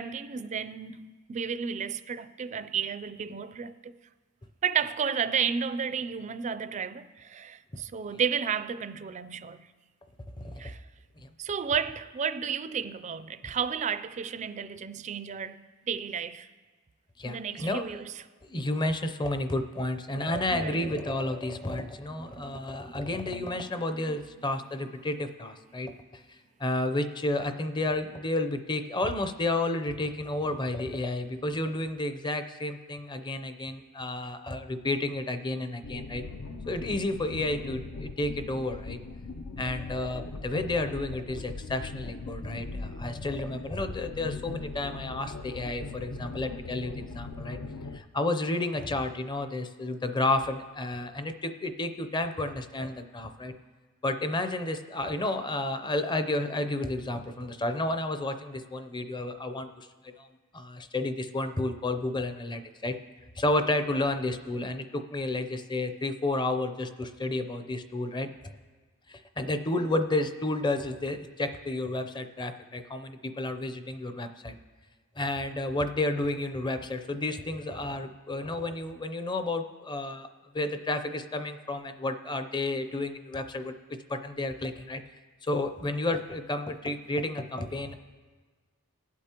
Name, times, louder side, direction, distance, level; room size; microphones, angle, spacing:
voice 1, 0.0-3.9 4.6-9.7 10.6-10.8 11.4-15.6 15.9-16.5 17.2-18.1 20.5-20.8 22.4-22.6 22.9-23.0 23.4-23.5, right 7 dB, 35° right, 0.4 m, -32 dB
voice 2, 17.2-18.0 18.4-26.2 26.6-36.2 36.7-39.0 39.6-47.6 47.9-53.5 54.0-60.3 60.5-62.9 63.4-68.5 69.1-74.6 75.2-80.3 80.5-83.7 84.1-85.0 85.4-88.0, left 2 dB, 20° left, 0.6 m, -31 dB
sound 1, 35.8-48.0, left 3 dB, 70° left, 0.6 m, -40 dB
20.0 x 8.3 x 2.9 m
head